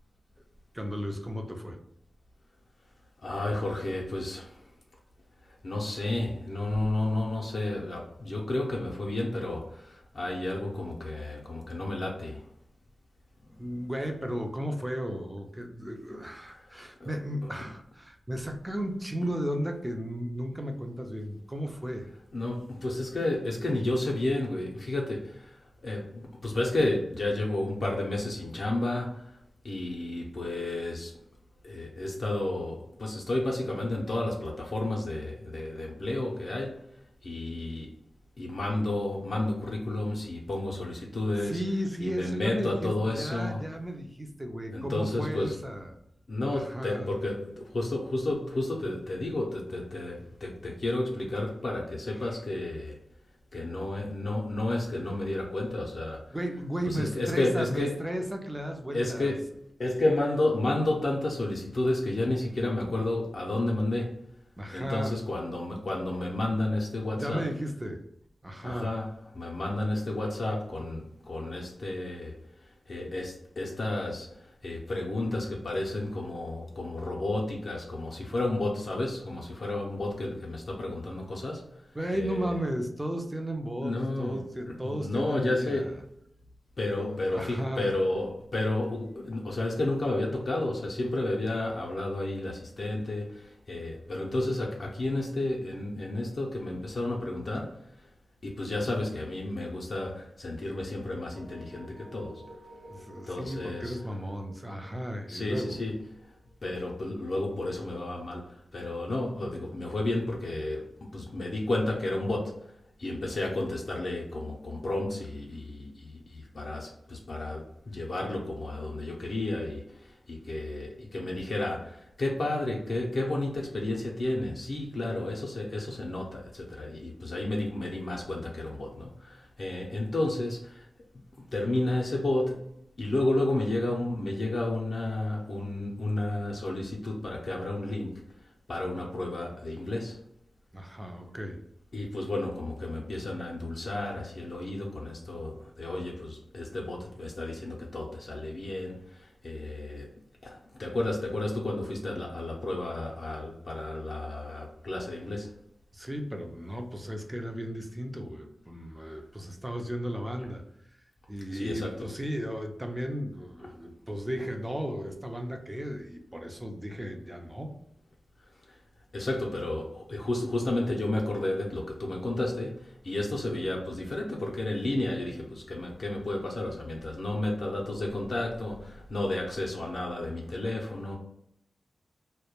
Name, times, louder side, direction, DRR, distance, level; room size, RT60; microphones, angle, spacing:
voice 1, 0.7-1.8 13.6-22.1 41.4-45.9 46.5-47.1 56.3-59.4 64.6-65.2 67.1-68.0 68.4-68.9 81.9-85.9 86.8-87.9 102.9-105.8 140.7-141.6 155.9-160.6 161.3-167.7, equal, 10° right, 4 dB, 0.4 m, -35 dB
voice 2, 3.2-4.5 5.6-9.6 10.1-12.4 17.0-17.1 22.3-25.4 25.8-29.2 29.6-31.1 31.6-36.8 37.2-37.9 38.4-41.6 42.0-43.6 44.7-45.6 46.3-52.9 53.5-56.2 56.9-58.0 58.9-59.5 59.8-64.1 64.7-67.4 68.6-72.3 72.9-74.3 74.6-81.6 82.1-82.5 83.8-84.4 84.8-86.0 86.8-93.4 93.7-97.8 98.4-102.4 103.3-104.0 105.3-106.0 106.6-108.4 108.7-110.8 111.1-112.5 113.0-117.6 117.9-119.8 120.3-130.8 131.5-132.6 133.0-138.1 138.7-140.2 141.9-149.0 149.4-150.1 150.4-155.5 161.5-162.1 169.1-172.7 173.0-181.2, left 2 dB, 60° left, -2 dB, 0.5 m, -31 dB
sound 1, 101.3-107.2, right 1 dB, 70° right, 0.9 m, -52 dB
2.2 x 2.1 x 2.9 m, 0.75 s
wide cardioid pair, 75°, 0 cm